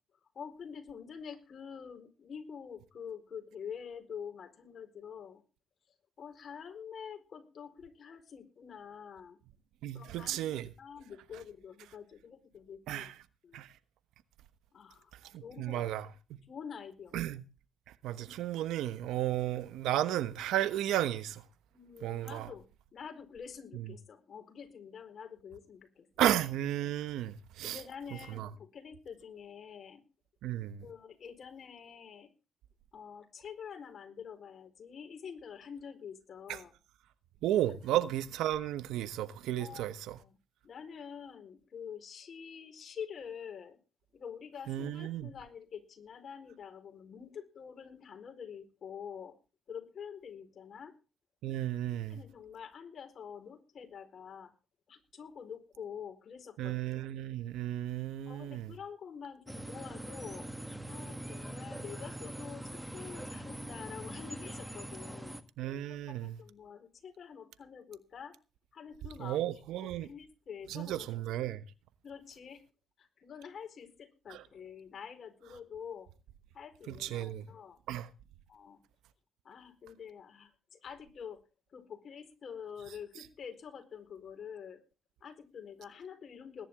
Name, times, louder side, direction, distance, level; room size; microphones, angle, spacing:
voice 1, 0.3-5.4 6.2-9.4 9.9-13.1 13.4-13.6 14.7-15.1 15.4-15.9 16.5-17.2 21.7-22.6 22.9-26.1 27.6-30.0 30.8-32.3 32.9-36.7 39.6-39.9 40.2-40.3 40.6-43.8 44.1-49.4 49.7-50.9 52.1-54.5 54.9-57.1 58.3-60.5 60.9-65.4 66.1-68.4 68.7-69.4 70.0-71.1 72.0-72.6 73.0-76.1 76.5-77.8 78.5-78.8 79.4-81.4 81.7-84.8 85.2-86.7, left 7 dB, 55° left, 4.3 m, -47 dB
voice 2, 9.8-10.7 12.9-13.1 13.5-13.7 15.2-16.4 17.1-17.4 18.0-21.4 22.0-22.5 23.7-23.9 26.2-27.8 28.3-28.5 30.4-30.8 36.5-36.6 37.4-40.2 44.7-45.3 51.4-52.2 56.6-58.7 65.6-66.4 69.2-70.1 70.7-71.6 74.3-74.4 76.9-77.5 77.9-78.1, right 13 dB, 90° right, 1.1 m, -33 dB
sound 1, 59.5-65.4, right 1 dB, 5° right, 1.7 m, -43 dB
20.5 x 10.5 x 3.6 m
cardioid pair, 90°, 0 cm